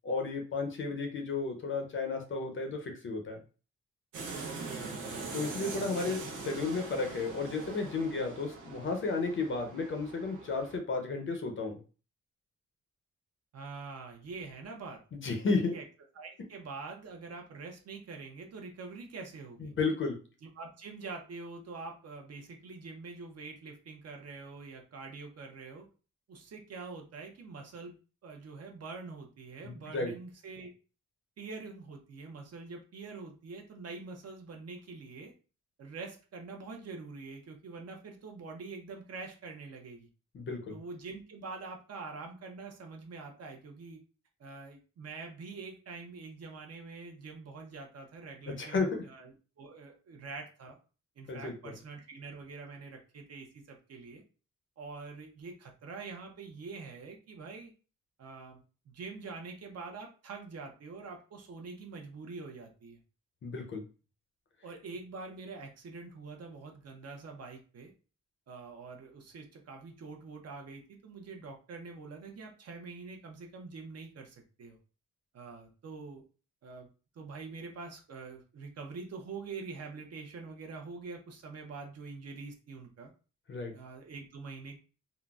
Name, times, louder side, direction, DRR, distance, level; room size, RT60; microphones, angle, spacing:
voice 1, 0.0-3.4 5.3-11.8 15.1-15.7 19.6-20.2 29.6-30.1 40.3-40.8 48.5-49.0 51.3-51.8 63.4-63.8 83.5-83.7, left 3 dB, 40° left, 4 dB, 0.6 m, -33 dB
sound 1, 4.1-10.8, right 3 dB, 90° right, 0.7 m, -42 dB
voice 2, 4.5-5.1 5.8-6.2 13.5-15.0 15.7-15.8 16.2-19.7 20.4-25.9 26.3-27.9 28.2-30.7 31.4-35.3 35.8-40.1 40.7-44.0 44.4-50.8 51.2-54.2 54.8-57.7 58.2-63.0 64.6-67.9 68.5-74.8 75.3-76.2 76.6-76.9 77.2-83.1 83.7-84.8, right 4 dB, 55° right, 3 dB, 0.6 m, -45 dB
3.7 x 2.0 x 2.3 m, 0.35 s
wide cardioid pair, 165°, 31 cm